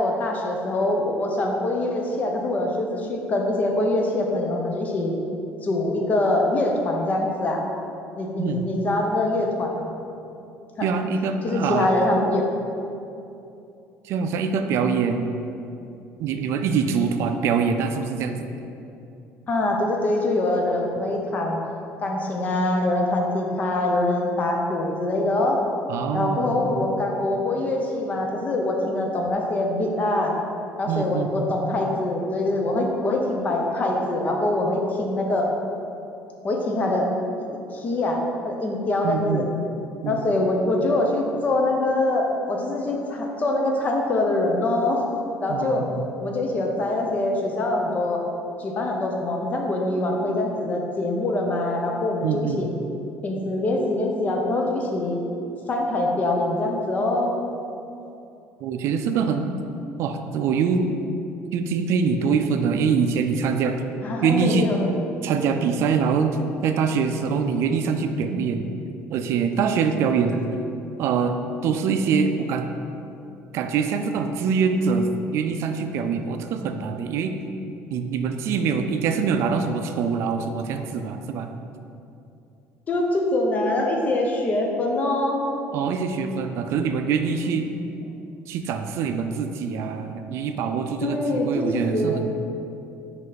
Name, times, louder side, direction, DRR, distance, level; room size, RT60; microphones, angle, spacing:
voice 1, 0.0-5.2 5.6-7.6 8.2-10.0 10.8-10.9 11.4-12.4 19.5-21.6 22.0-25.6 26.1-30.3 30.8-35.5 36.4-37.1 37.7-38.2 38.4-39.5 40.1-45.0 45.4-45.9 46.2-48.2 48.6-52.7 53.2-55.2 55.7-57.3 64.0-64.9 82.9-85.4 91.0-92.2, left 2 dB, 30° left, 1 dB, 0.8 m, -24 dB
voice 2, 10.8-11.9 14.0-15.3 16.2-18.4 25.9-26.9 30.9-31.5 39.0-39.5 40.0-40.2 45.5-46.0 52.2-52.7 58.6-59.5 60.0-60.9 61.5-63.8 64.2-64.7 65.2-66.4 66.6-68.7 69.1-70.4 71.0-71.3 71.6-72.7 73.5-77.3 77.9-81.5 85.7-87.7 88.5-92.4, right 5 dB, 60° right, 7 dB, 0.4 m, -24 dB
5.3 x 4.8 x 4.1 m, 2.7 s
cardioid pair, 140°, 5 cm